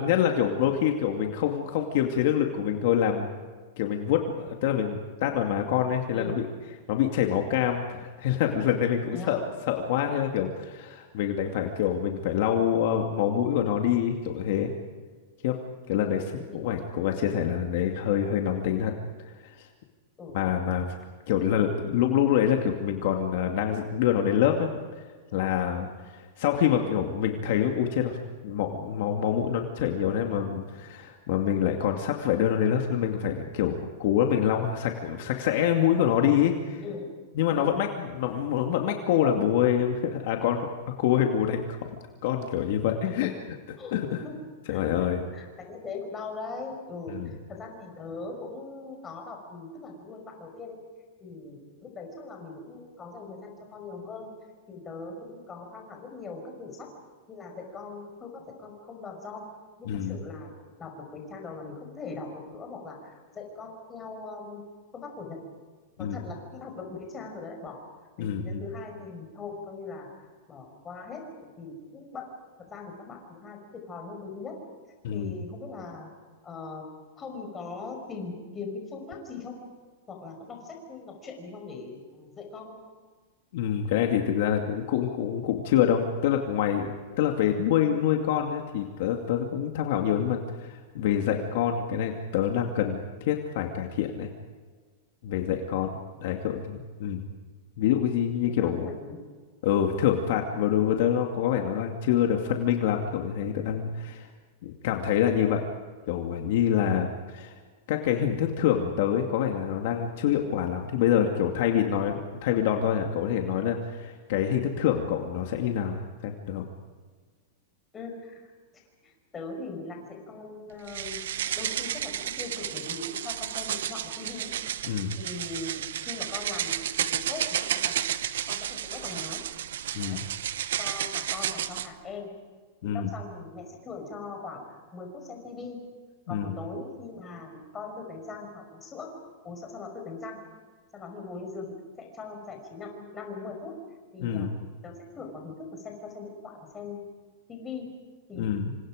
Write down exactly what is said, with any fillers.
nhất là kiểu đôi khi kiểu mình không không kiềm chế được lực của mình thôi, làm kiểu mình vuốt, tức là mình tát vào má con ấy, thế là nó bị nó bị chảy máu cam. Thế là lần này mình cũng Thế á? sợ sợ quá, thế là kiểu mình đánh phải kiểu mình phải lau ờ, máu mũi của nó đi kiểu như thế. Khiếp, cái lần đấy cũng phải cũng phải chia sẻ là lần đấy hơi hơi nóng tính thật. Ừ. Mà mà kiểu là lúc lúc đấy là kiểu mình còn ờ, đang đưa nó đến lớp ấy, là sau khi mà kiểu mình thấy ui chết rồi, máu máu máu mũi nó chảy nhiều đấy, mà mà mình lại còn sắp phải đưa nó đến lớp, nên mình phải kiểu cố là mình lau sạch sạch sẽ mũi của nó đi ý. Ừ. Nhưng mà nó vẫn mách nó, nó vẫn mách cô là bố ơi à con, cô ơi bố đánh con con kiểu như vậy. Trời ơi. Đánh như thế cũng đau đấy. Ừ. Ừ. Thật ra thì tớ cũng có đọc, ừ, tức là nuôi bạn đầu tiên thì lúc đấy chắc là mình cũng có dành thời gian cho con nhiều hơn, thì tớ cũng có tham khảo rất nhiều các quyển sách như là dạy con, phương pháp dạy con không đòn roi, nhưng Ừ. thật sự là đọc được mấy trang đầu là mình không thể đọc được nữa, hoặc là dạy con theo um, phương pháp của Nhật, nói Ừ. thật là khi đọc được mấy trang rồi đấy bỏ. Ừ. Thì đến thứ hai thì thôi coi như là bỏ qua hết, thì cũng bận. Thật ra thì các bạn thứ hai cũng thiệt thòi hơn thứ nhất. Ừ. Thì không biết là ờ, Thông có tìm kiếm cái phương pháp gì không, hoặc là có đọc sách đọc truyện gì không để dạy con? Ừ, cái này thì thực ra là cũng cũng cũng cũng chưa đâu, tức là ngoài, tức là về nuôi nuôi con ấy, thì tớ tớ cũng tham khảo nhiều, nhưng mà về dạy con cái này tớ đang cần thiết phải cải thiện này, về dạy con đấy kiểu. Ừ. Ví dụ cái gì như kiểu Phải. ừ, thưởng phạt và đối với tớ nó có vẻ nó là chưa được phân minh lắm kiểu như thế, tớ đang cảm thấy là như vậy, kiểu như là các cái hình thức thưởng của tớ ấy, có vẻ là nó đang chưa hiệu quả lắm, thì bây giờ kiểu thay vì nói thay vì đòn roi là cậu có thể nói là cái hình thức thưởng của cậu nó sẽ như nào, xem được không? Ừ. Tớ thì lại dạy con ờ, đôi khi rất là cũng tiêu cực, bởi vì cũng cho con xem điện thoại và tivi, Ừ. thì khi mà con làm việc gì tốt thì con sẽ con sẽ phải rất là nói Ừ. đấy, cho cả con và cho cả em. Ừ. Đọc xong thì mẹ sẽ thưởng cho khoảng mười phút xem tivi, Ừ. còn buổi tối khi mà con tự đánh răng hoặc uống sữa, uống sữa sau đó tự đánh răng, sau đó thì ngồi lên giường sẽ cho giải trí năm năm đến mười phút, thì Ừ. uh, tớ sẽ thưởng bằng hình thức là xem cho xem điện thoại và xem tivi. Ừ. Thì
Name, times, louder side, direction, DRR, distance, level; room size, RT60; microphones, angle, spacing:
voice 1, 0.0-3.3 3.8-6.4 6.9-14.7 15.4-15.6 15.9-16.2 16.5-18.9 19.4-19.7 20.3-21.0 21.3-24.7 25.3-28.2 28.4-36.8 37.4-40.7 41.0-41.8 42.2-43.3 43.9-44.2 44.7-45.2 47.1-47.3 59.9-60.2 66.0-66.2 68.2-68.6 75.0-75.3 83.5-94.3 95.2-97.3 97.8-98.9 99.6-104.3 104.6-105.6 106.1-107.5 107.9-116.7 124.8-125.1 129.9-130.2 132.8-133.1 136.3-136.6 144.2-144.5 148.3-148.7, left 9 dB, 55° left, 3 dB, 2.4 m, -26 dB
voice 2, 21.4-21.9 36.8-37.1 37.5-37.7 43.1-43.3 43.8-44.3 44.7-50.8 51.2-54.3 54.7-56.9 57.3-59.5 59.8-60.5 60.8-64.6 64.9-65.4 66.0-67.8 68.2-70.1 70.5-72.3 72.7-74.6 75.1-76.1 76.4-76.8 77.2-79.6 80.1-82.8 96.2-96.3 98.6-99.2 110.4-110.6 117.9-118.4 119.3-121.3 121.5-124.5 125.1-128.1 128.5-129.4 130.0-130.2 130.8-132.3 132.9-135.8 136.3-140.4 140.9-143.7 144.1-144.6 144.8-147.0 147.5-147.9 148.3-148.6, left 4 dB, 15° left, 2 dB, 5.6 m, -40 dB
sound 1, 120.9-131.9, right 10 dB, 85° right, 1.0 m, -32 dB
28.0 x 26.5 x 5.1 m, 1.5 s
supercardioid pair, 165°, 0 cm